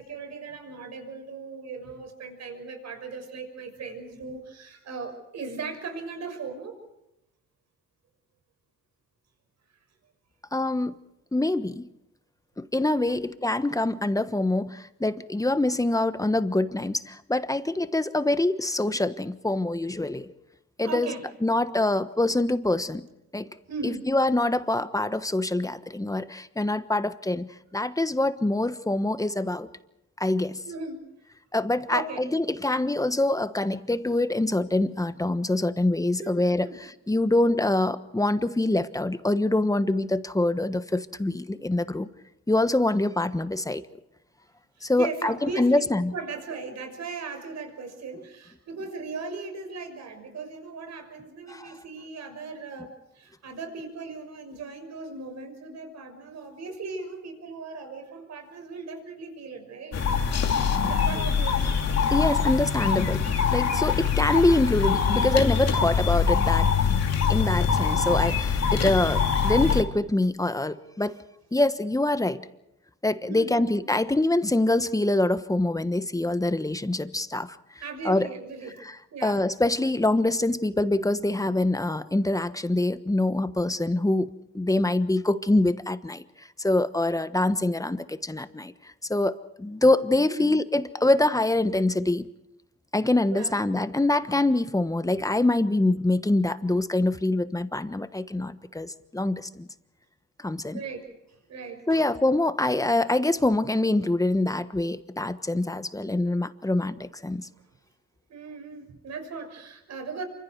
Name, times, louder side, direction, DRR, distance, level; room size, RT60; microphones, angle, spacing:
voice 1, 0.0-6.8 13.0-13.2 20.8-21.2 23.7-24.1 30.7-31.1 31.9-32.2 36.2-36.8 44.8-45.8 46.1-60.1 60.9-61.7 64.1-64.3 67.8-68.1 68.7-68.9 73.2-73.8 77.8-78.8 79.1-79.4 90.3-90.5 93.3-93.5 100.7-102.1 108.3-110.2, right 4 dB, 60° right, 6 dB, 6.2 m, -38 dB
voice 2, 10.5-10.9 11.3-11.9 12.6-20.3 20.8-21.1 21.4-23.1 23.3-23.5 23.8-29.7 30.2-30.6 31.5-42.1 42.5-43.8 44.8-46.1 51.5-51.7 62.1-63.2 63.5-66.7 67.3-71.2 71.5-72.4 73.0-77.6 78.0-78.3 78.8-78.9 79.2-86.2 86.6-92.3 92.9-99.7 100.4-100.8 101.9-107.5, left 2 dB, 10° left, 12 dB, 1.2 m, -25 dB
sound 1, 59.9-69.8, left 6 dB, 55° left, 2.6 m, -24 dB
28.0 x 25.5 x 4.7 m, 0.87 s
cardioid pair, 90°, 30 cm